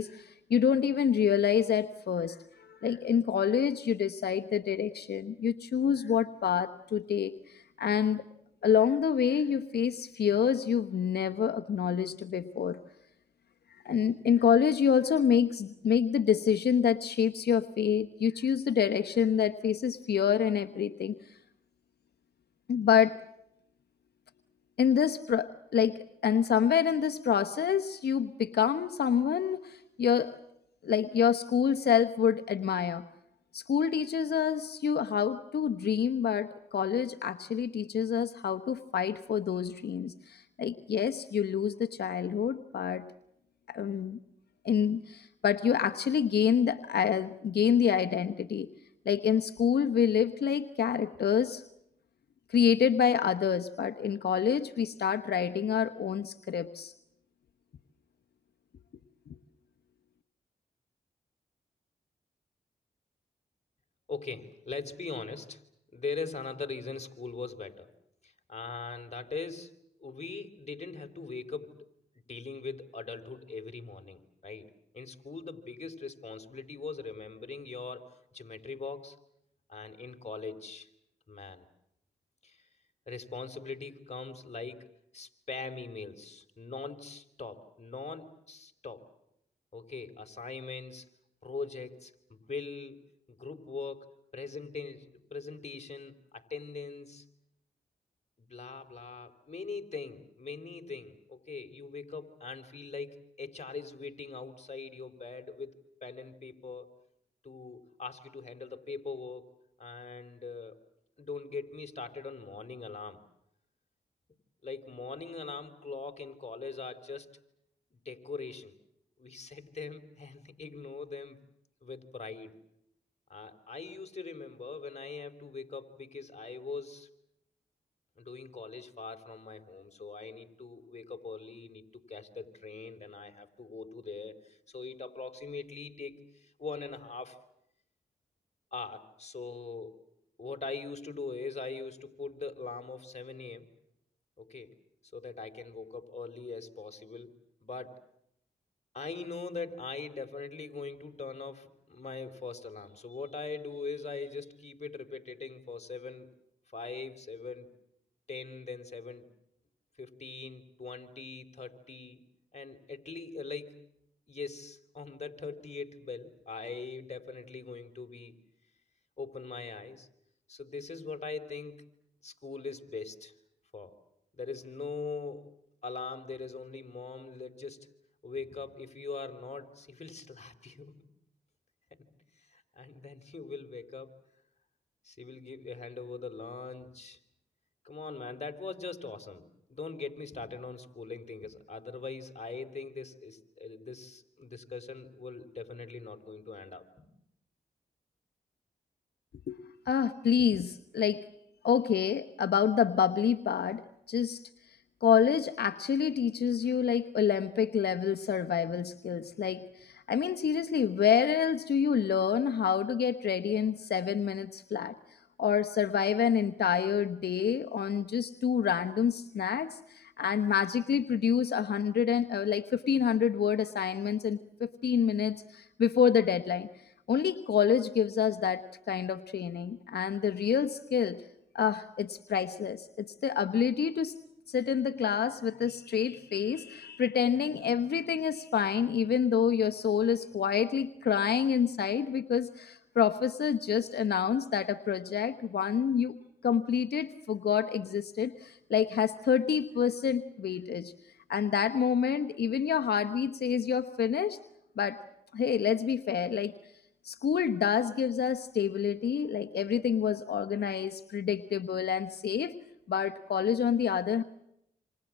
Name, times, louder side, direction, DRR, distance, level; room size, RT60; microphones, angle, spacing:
voice 1, 0.0-8.2 8.6-12.8 13.8-21.4 22.7-23.2 24.8-30.4 30.8-33.0 33.5-43.1 43.7-44.2 44.6-48.7 49.0-51.6 52.5-56.9 199.5-199.6 199.9-201.2 201.6-203.8 204.1-226.7 227.1-231.2 231.5-234.1 234.5-246.1 246.4-250.9 251.3-254.4 254.8-255.0 255.3-256.5 257.0-262.5 262.9-264.2, left 8 dB, 80° left, 7 dB, 1.1 m, -27 dB
voice 2, 64.1-65.6 65.9-67.9 68.2-69.7 70.0-71.9 72.3-79.2 79.7-80.9 81.3-81.7 82.4-82.7 83.1-84.9 85.1-89.1 89.7-91.1 91.4-93.0 93.3-97.3 98.4-105.7 106.0-106.9 107.4-109.5 109.8-110.8 111.2-113.2 114.6-117.3 117.9-118.7 119.2-121.4 121.8-122.6 123.3-127.1 128.2-137.4 138.7-140.0 140.4-143.7 144.4-144.8 145.1-147.3 147.6-148.0 148.9-156.3 156.7-157.7 158.3-159.3 160.0-163.9 164.3-168.3 169.2-170.1 170.5-171.9 172.2-173.3 173.7-173.9 174.3-175.5 175.8-177.9 178.2-181.1 182.0-182.2 182.4-184.1 185.0-187.2 187.8-197.1, left 4 dB, 40° left, 6 dB, 4.2 m, -42 dB
28.0 x 27.5 x 7.5 m, 0.78 s
cardioid pair, 50°, 16 cm